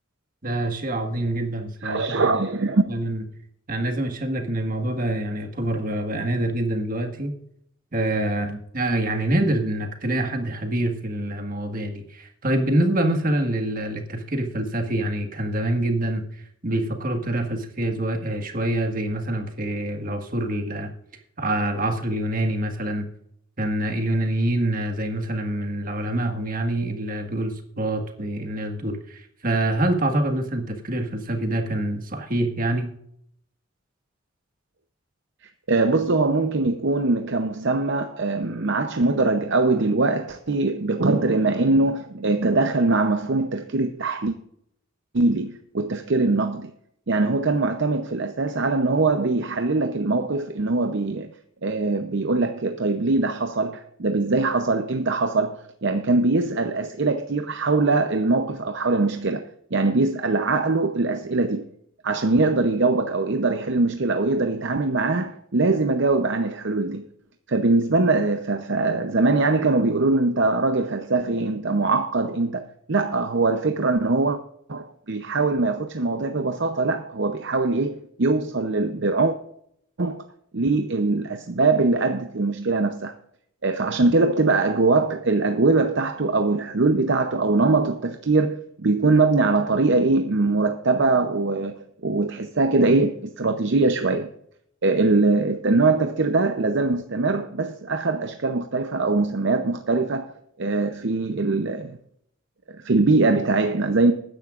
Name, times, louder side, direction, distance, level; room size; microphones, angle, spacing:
voice 1, 0.4-2.2 2.9-3.2 3.7-7.3 7.9-20.9 21.4-23.1 23.6-32.9, right 1 dB, 40° right, 1.6 m, -26 dB
voice 2, 1.8-2.8 35.7-44.3 45.1-46.7 47.1-51.3 51.6-61.7 62.0-67.1 67.5-74.4 74.7-79.3 80.0-80.2 80.5-83.1 83.6-94.3 94.8-100.3 100.6-102.0 102.7-104.1, right 3 dB, 55° right, 0.7 m, -22 dB
20.0 x 10.0 x 2.5 m
head